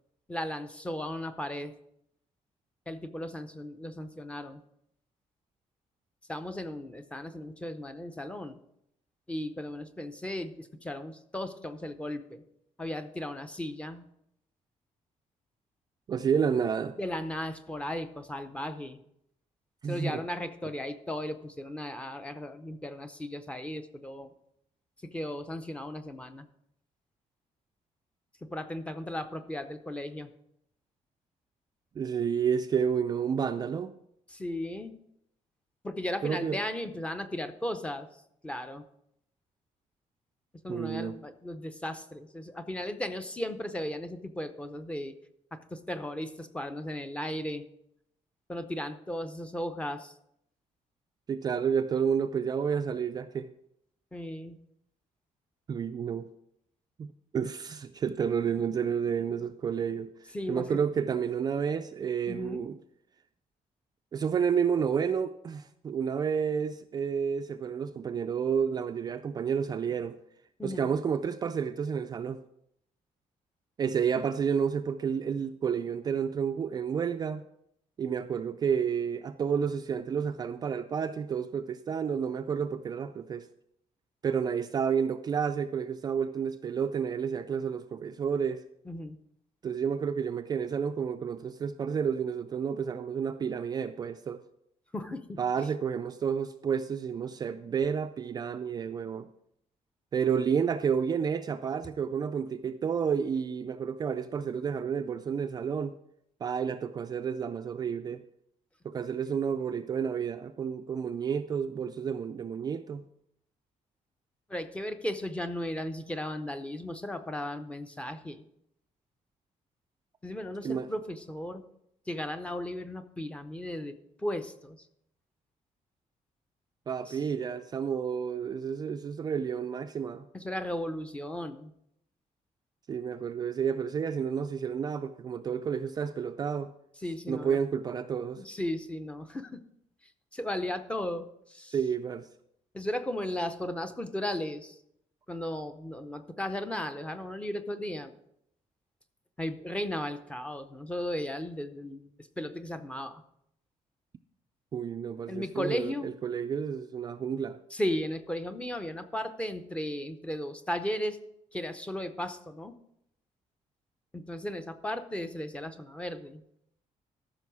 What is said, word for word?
la lanzó a una pared. El tipo lo, sanc- lo sancionaron. Estábamos en un, estaban haciendo mucho desmadre en el salón. Y cuando menos pensé, escucháramos, todos escuchamos el golpe. Había tirado una silla. Así de la nada. De la nada, esporádico, salvaje. Se lo llevaron a rectoría y todo, y lo pusieron a, a, a limpiar unas sillas ahí. Después lo, se quedó sancionado una semana. Es que por atentar contra la propiedad del colegio. Sí, es que, bueno, un vándalo. Sí. Porque ya era final de año y empezaban a tirar cosas, claro. Es cuando uno veía los desastres. Es, a finales de año siempre se veían ese tipo de cosas de actos terroristas, cuadernos en el aire, cuando tiran todas esas hojas. Sí, claro, ya todo el mundo, pues ya voy a salir, ya que. Sí. Uy, no. Qué terrorismo en serio en esos colegios. Sí, Yo me acuerdo que también una vez, eh, uh-huh. eso fue en el mismo noveno, una vez eh, se fueron los compañeros, la mayoría de compañeros salieron. Nos uh-huh. quedamos como tres parcelitos en el salón. Ese día, parce, yo no sé por qué el, el colegio entero entró en, en huelga. Y me acuerdo que a todos los estudiantes los sacaron para el patio y todos protestando. No me acuerdo por qué era la protesta. Pero nadie estaba viendo clase, el colegio estaba vuelto en despelote, nadie le hacía clase a los profesores. Uh-huh. Entonces yo me acuerdo que yo me quedé en el salón como con otros tres parceros y nosotros no, pues hagamos una pirámide de puestos. Parce, cogemos todos los puestos, hicimos severa pirámide, huevón. Pero linda, quedó bien hecha, parce, quedó con una puntica y todo. Y me acuerdo que varios parceros dejaron el bolso en el salón. Pa, y la tocó hacerles la más horrible. Tocó hacerles un arbolito de Navidad con, con moñitos, bolsos de, mo- de moñito. Pero hay que ver que eso ya no era ni siquiera vandalismo, eso era para dar un mensaje. Entonces, bueno, no ser ma- profesor, llegar al aula y ver una pirámide de puestos. Papi, ya estamos, eso es, eso es rebelión máxima. Eso era revolución. Sí, me acuerdo de ese día, pero ese día si no nos hicieron nada, porque como todo el colegio estaba despelotado, sí, sí, no, no podían culpar a todos. Sí, sí, no. Se valía todo. Sí, parce. Eso era como en las jornadas culturales, cuando no, no tocaba hacer nada, lo dejaron uno libre todo el día. Ahí reinaba el caos, no solo veía el, el, el despelote que se armaba. Uy, no, parce, en mi colegio... El colegio es una jungla. Sí, en el colegio mío había una parte entre, entre dos talleres que era solo de pasto, ¿no? Entonces en esa parte se le decía la zona verde.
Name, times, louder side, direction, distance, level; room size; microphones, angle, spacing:
voice 1, 0.3-1.7 2.9-4.6 6.3-8.6 9.3-12.4 12.8-14.0 17.0-19.0 19.9-24.3 25.0-26.5 28.4-30.3 34.3-34.9 35.8-38.1 38.4-38.9 40.6-45.1 45.5-47.7 48.5-50.1 54.1-54.6 60.3-60.8 62.3-62.6 70.6-70.9 88.9-89.2 94.9-95.4 114.5-118.4 120.2-121.6 122.1-124.8 127.1-127.2 130.3-131.7 137.0-137.6 138.4-139.6 140.3-141.8 142.7-144.8 145.3-148.1 149.4-152.1 152.4-153.2 155.3-156.1 157.7-161.2 161.5-162.8 164.1-166.4, left 1 dB, 10° left, 0.6 m, -36 dB
voice 2, 16.1-17.0 19.8-20.2 32.0-34.0 36.2-36.6 40.7-41.2 51.3-53.5 55.7-56.3 57.0-60.1 60.5-62.8 64.1-70.2 70.6-72.4 73.8-77.4 78.0-83.5 84.2-88.6 89.6-94.4 95.4-99.3 100.1-106.0 106.4-108.2 108.8-113.0 120.6-120.9 126.9-130.3 132.9-136.7 137.3-138.4 141.7-142.3 154.7-157.6, right 7 dB, 30° right, 0.3 m, -30 dB
14.0 x 6.2 x 4.8 m
cardioid pair, 180°, 13 cm